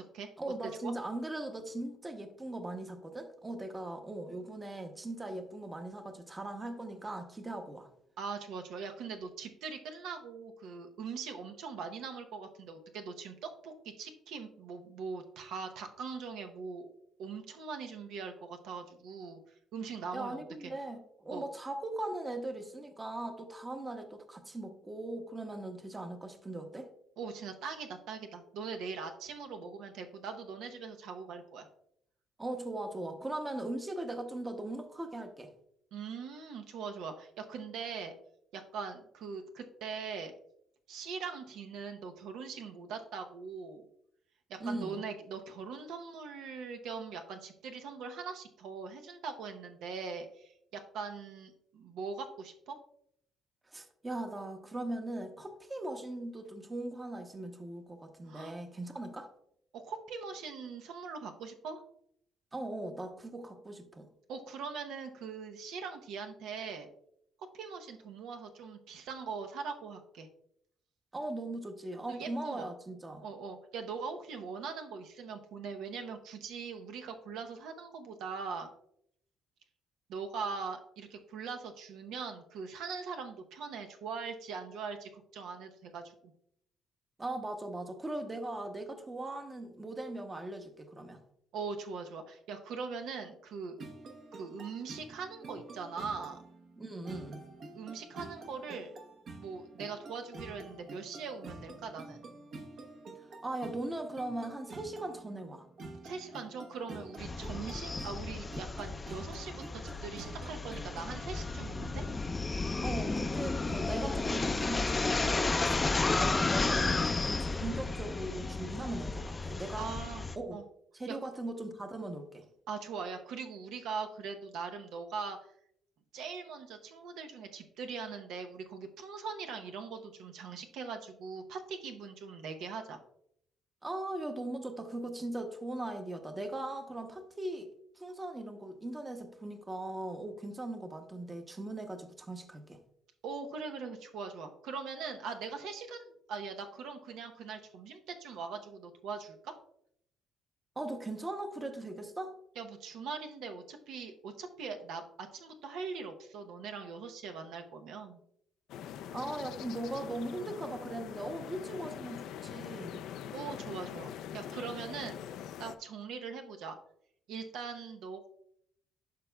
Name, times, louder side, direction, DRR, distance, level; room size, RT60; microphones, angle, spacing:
voice 1, 0.4-7.9 20.1-26.9 32.4-35.5 44.6-45.0 53.7-59.3 62.5-64.1 71.1-73.2 87.2-91.2 96.8-97.4 103.4-105.7 112.8-119.9 120.4-120.6 120.9-122.4 133.8-137.7 138.0-142.8 150.8-152.4 159.1-163.0, right 1 dB, 15° right, 6 dB, 0.8 m, -39 dB
voice 2, 8.2-16.9 17.2-19.4 19.7-20.7 21.3-21.5 27.2-31.7 35.9-38.1 38.5-40.3 40.9-43.9 44.5-52.8 58.3-58.6 59.7-61.8 64.3-66.9 67.5-70.3 72.1-72.7 73.2-78.7 80.1-86.1 91.5-93.8 94.3-96.4 97.7-98.9 99.4-102.2 106.0-112.1 119.8-120.3 120.5-120.6 121.1-121.2 122.7-125.4 126.1-133.0 143.2-149.6 152.6-158.2 163.3-166.8 167.3-168.3, right 5 dB, 80° right, 5 dB, 0.8 m, -41 dB
sound 1, 93.8-111.2, right 2 dB, 55° right, 1.0 m, -49 dB
sound 2, 107.2-120.4, left 3 dB, 20° left, 0.5 m, -33 dB
sound 3, 158.7-165.8, left 9 dB, 85° left, 0.4 m, -43 dB
11.5 x 5.1 x 2.2 m, 0.71 s
cardioid pair, 125°, 0 cm